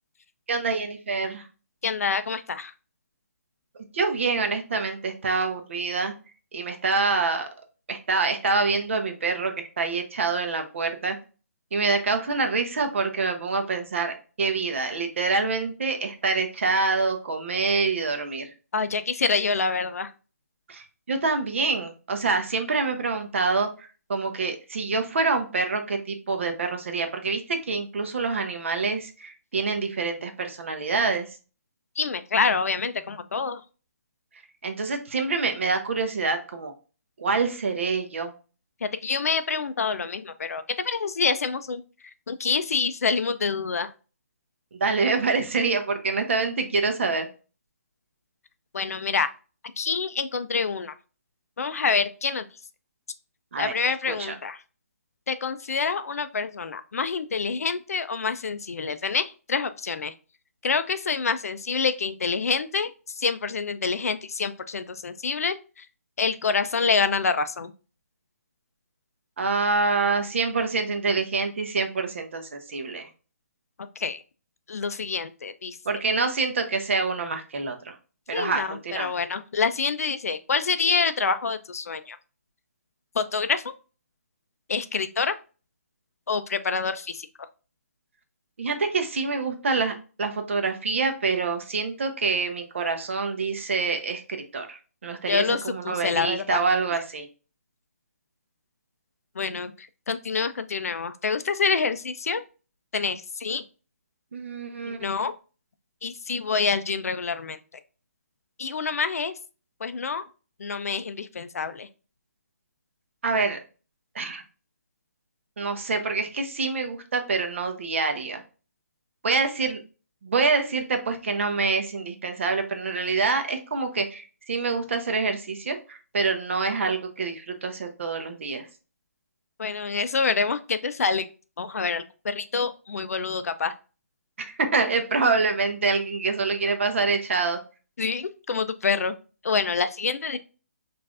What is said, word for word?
¿Qué onda, Jennifer? ¿Qué onda? ¿Cómo estás? Pues yo bien, honestamente, estaba aburrida y me estaba, estaba, estaba viendo a mi perro que está ahí echado en la puerta y me da causa una risa porque me pongo a pensar, qué vida, literalmente estar echado, comer y dormir. Ay, ya quisiera yo, la verdad. Yo también, o sea, siempre me he preguntado como que si yo fuera un perro, ¿qué tipo de perro sería? Porque viste que incluso los animales tienen diferentes personalidades. Dime, claro, obviamente, como todo. Entonces siempre me, me da curiosidad como, ¿cuál seré yo? Fíjate que yo me he preguntado lo mismo, pero ¿qué te parece si hacemos un, un quiz y salimos de duda? Dale, me parecería, porque honestamente quiero saber. Bueno, mira, aquí encontré uno. Vamos a ver qué nos dice. A La ver, te primera escucho. pregunta. ¿Te consideras una persona más inteligente o más sensible? Tenés tres opciones. Creo que soy más sensible que inteligente, cien por ciento inteligente y cien por ciento sensible. El corazón le gana la razón. Ah, cien por ciento inteligente y cien por ciento sensible. Ok, lo siguiente dice. Porque no siento que sea uno más que el otro. Pero, Sí, ajá, no, continúa. pero bueno. La siguiente dice, ¿cuál sería el trabajo de tu sueño? ¿Fotógrafo? ¿Escritor? ¿O preparador físico? Fíjate que sí me gusta la, la fotografía, pero siento que mi corazón dice escritor. Me Yo gustaría lo ser como un supuse, la novelista o verdad. algo así. Bueno, continuemos, continuemos. ¿Te gusta hacer ejercicio? Tenés sí, Mm, no, y sí voy al gym regularmente. Y uno más es, pues no, no me es indispensable. a ver, no sé, porque es que sí me gusta, pero no diario. Voy a decir, voy a decirte pues que no me es indispensable, pero en realidad es como que sí me gusta hacer ejercicio, pero no es algo que disfruto hacer todos los días. Bueno, en eso veremos qué te sale. Vamos a ver, algún perrito muy boludo capaz. Es probablemente alguien que solo quiere pasar echado. Sí, como tu perro. Bueno, la siguiente di-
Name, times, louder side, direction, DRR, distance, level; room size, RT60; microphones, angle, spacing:
voice 1, 0.5-1.5 3.7-6.1 6.5-7.5 7.9-11.2 11.7-18.5 20.7-31.4 34.6-36.7 37.2-38.3 44.7-47.3 53.5-53.7 54.1-54.4 69.4-73.1 75.8-78.0 78.3-79.1 88.6-97.3 104.3-105.0 113.2-113.6 114.1-114.4 115.6-118.4 119.2-119.8 120.2-128.7 134.4-137.6, right 4 dB, 50° right, 6 dB, 0.7 m, -26 dB
voice 2, 1.8-2.7 18.7-20.1 32.0-33.6 38.8-41.8 42.3-43.9 48.7-49.3 49.8-50.9 51.6-52.4 53.6-54.6 55.3-60.1 60.6-65.9 66.2-67.7 74.0-74.2 74.7-76.0 78.3-82.2 83.1-83.7 84.7-85.3 86.3-87.3 95.3-96.6 99.4-102.4 102.9-103.6 105.0-105.3 106.0-107.6 108.6-109.3 109.8-110.3 110.6-111.9 129.6-131.2 131.6-133.7 138.0-139.2 139.4-140.4, left 5 dB, 65° left, 11 dB, 0.4 m, -27 dB
5.3 x 2.5 x 2.4 m, 0.35 s
hypercardioid pair, 170°, 9 cm